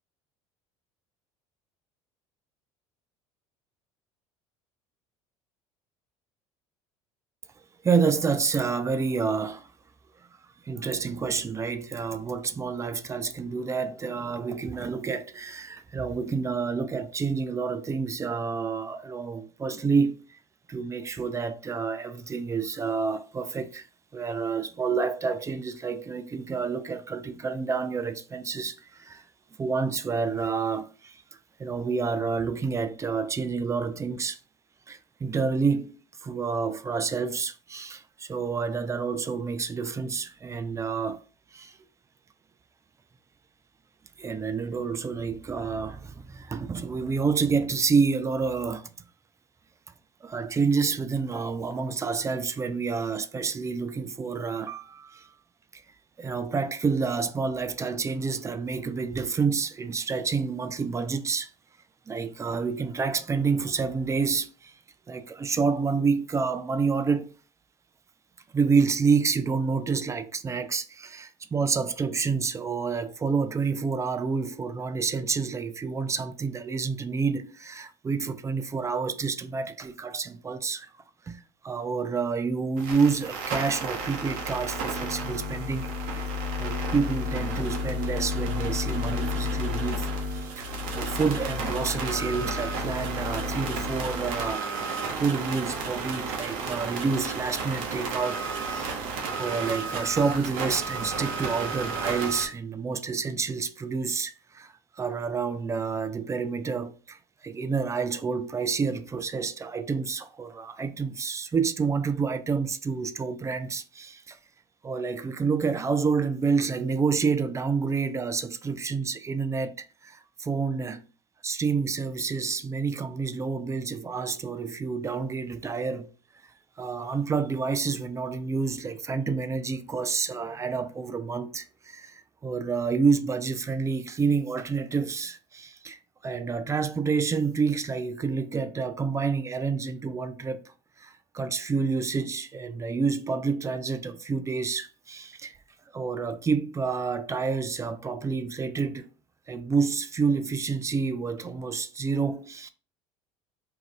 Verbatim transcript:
Yeah, that's that's a very uh, interesting question, right? Uh, what small lifestyles can do that? Uh, we can uh, look at, you know, we can uh, look at changing a lot of things, uh, you know, personally to make sure that uh, everything is uh, perfect. Where uh, small lifestyle changes, like you know, you can uh, look at cutting cutting down your expenses for once, where uh, you know we are uh, looking at uh, changing a lot of things internally for, uh, for ourselves. So uh, that, that also makes a difference, and uh, and and it also like uh, so we, we also get to see a lot of uh, changes within uh, amongst ourselves when we are especially looking for uh, you know practical uh, small lifestyle changes that make a big difference in stretching monthly budgets. Like uh, we can track spending for seven days, like a short one week uh, money audit reveals leaks you don't notice, like snacks, small subscriptions, or like follow a twenty-four hour rule for non-essentials. Like if you want something that isn't a need, wait for twenty-four hours. This dramatically cuts impulse. Uh, or uh, you use uh, cash or prepaid cards for flexible spending. Like people tend to spend less when they see money physically move. For food and grocery savings, like plan uh, three to four uh, food meals per week. Like uh, reduce last minute takeout, or like uh, shop with a list and stick to outer aisles. And the most essentials produce are around uh, the perimeter. Like inner aisles hold pricier processed items, or uh, items switch to one to two items to store brands. Or like we can look at household and bills, like negotiate or downgrade uh, subscriptions, internet, phone, uh, streaming services. Many companies lower bills if asked, or if you downgrade a tire. Uh, unplug devices when not in use, like phantom energy costs uh, add up over a month. Or uh, use budget friendly cleaning alternatives. And uh, transportation tweaks, like you can look at uh, combining errands into one trip, cuts fuel usage. And uh, use public transit a few days. Or uh, keep uh, tires uh, properly inflated, like boosts fuel efficiency with almost zero.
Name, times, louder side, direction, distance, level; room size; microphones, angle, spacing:
voice 1, 7.8-9.7 10.6-20.4 20.7-23.8 24.1-29.2 29.6-31.2 31.6-34.4 34.9-41.2 41.5-41.8 44.2-48.9 50.2-55.3 55.7-55.8 56.2-61.5 62.1-64.8 65.1-67.3 68.5-80.9 81.3-90.7 90.9-94.7 95.2-99.1 99.4-114.4 114.8-119.8 120.0-121.0 121.4-126.1 126.8-145.6 145.9-149.1 149.5-152.7, right 5 dB, 20° right, 0.3 m, -28 dB
sound 1, 82.8-102.5, right 1 dB, 65° right, 0.8 m, -31 dB
2.5 x 2.3 x 3.3 m
hypercardioid pair, 70°, 16 cm